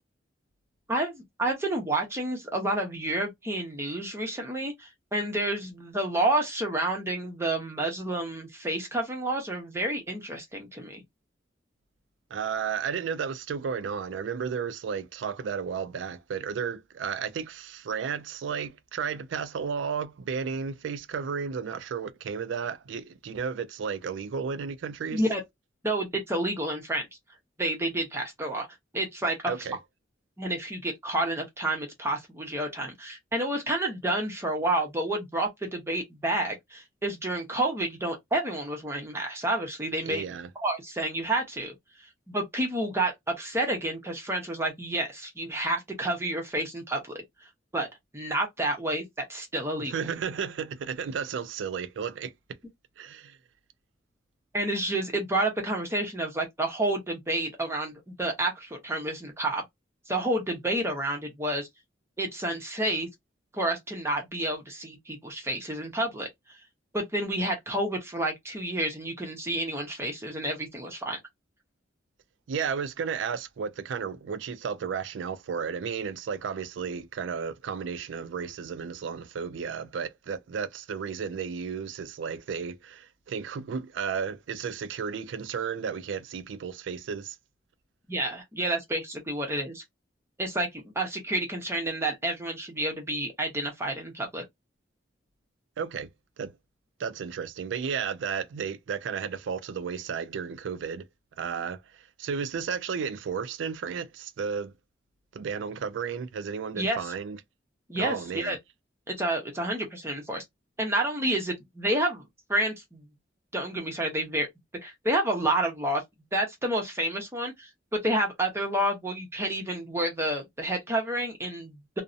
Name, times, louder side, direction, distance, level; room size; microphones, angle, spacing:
voice 1, 0.9-11.0 25.1-25.4 25.8-27.1 27.6-28.7 28.9-29.5 30.4-40.2 40.6-41.7 42.3-47.9 48.1-49.9 54.5-59.6 60.1-61.7 62.2-63.1 63.5-66.3 66.9-71.2 88.1-89.8 90.4-94.4 106.8-107.1 107.9-108.6 109.1-110.4 110.8-112.2 112.5-113.0 113.5-114.5 114.8-116.0 116.3-122.0, right 1 dB, 15° right, 0.7 m, -29 dB
voice 2, 12.3-25.2 29.5-29.8 40.0-40.5 49.9-52.3 53.0-53.4 72.5-87.4 95.8-96.1 96.4-96.6 97.0-101.1 101.4-104.7 105.3-107.4 108.0-108.6, right 6 dB, 80° right, 0.4 m, -33 dB
2.6 x 2.0 x 2.4 m
head